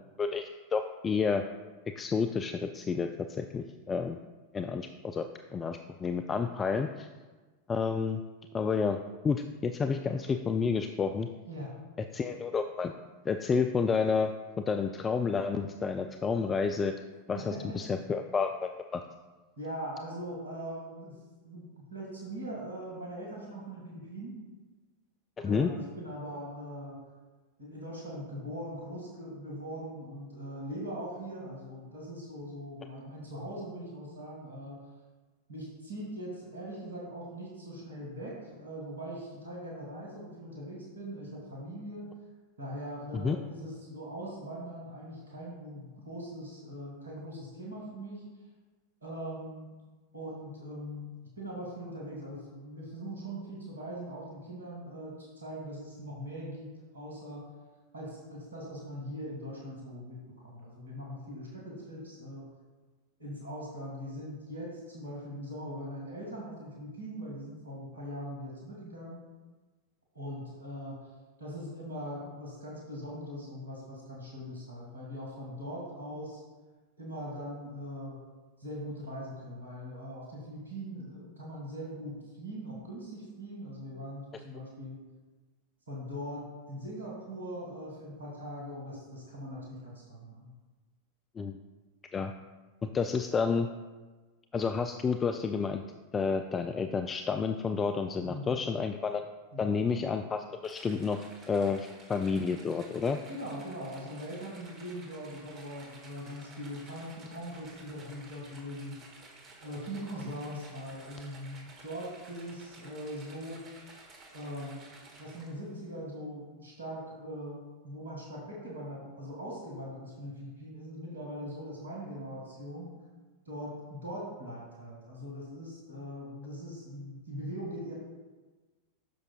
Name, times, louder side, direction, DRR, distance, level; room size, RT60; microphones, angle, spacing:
voice 1, 0.2-1.4 2.0-4.2 4.5-7.1 7.7-8.2 8.5-11.3 12.1-12.9 13.3-16.9 17.3-19.0 25.4-25.7 43.1-43.4 91.4-91.6 92.1-92.3 92.8-93.7 94.5-95.8 96.1-99.2 99.6-103.2, left 5 dB, 20° left, 6 dB, 0.3 m, -30 dB
voice 2, 17.3-17.8 19.6-21.2 21.4-24.4 25.4-27.0 27.6-34.8 35.5-42.1 42.6-48.2 49.0-49.8 50.1-51.1 51.4-57.4 57.9-62.4 63.2-69.2 70.1-71.0 71.4-76.4 77.0-78.2 78.6-85.0 85.9-90.5 98.2-98.6 99.5-99.7 103.3-108.9 109.6-113.6 114.3-114.8 115.2-122.9 123.5-127.9, equal, 75° right, -4 dB, 1.9 m, -41 dB
sound 1, 100.6-115.7, right 2 dB, 30° right, 1.6 m, -53 dB
10.0 x 6.5 x 2.4 m, 1.3 s
figure-of-eight pair, 90°, 0 cm